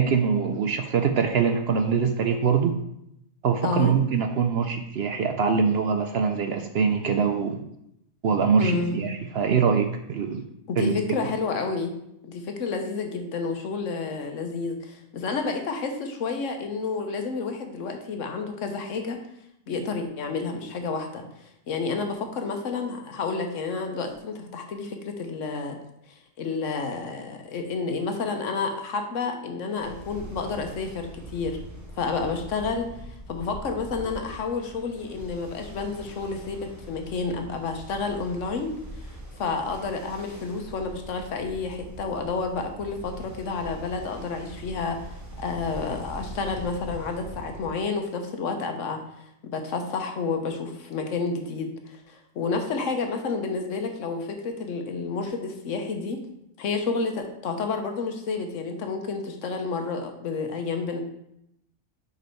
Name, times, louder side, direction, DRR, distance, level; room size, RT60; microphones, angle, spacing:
voice 1, 0.0-2.7 3.4-7.6 8.2-10.4 10.8-10.9, right 6 dB, 60° right, 6 dB, 0.7 m, -23 dB
voice 2, 3.6-3.9 8.6-9.0 10.7-11.9 12.2-19.2 19.7-25.8 26.4-31.6 32.0-32.9 33.3-38.7 39.3-56.2 56.6-61.0, left 4 dB, 70° left, 5 dB, 1.2 m, -30 dB
Ocean, 29.8-47.7, right 1 dB, 15° right, 0.8 m, -42 dB
5.3 x 5.2 x 4.5 m, 0.79 s
omnidirectional pair, 1.4 m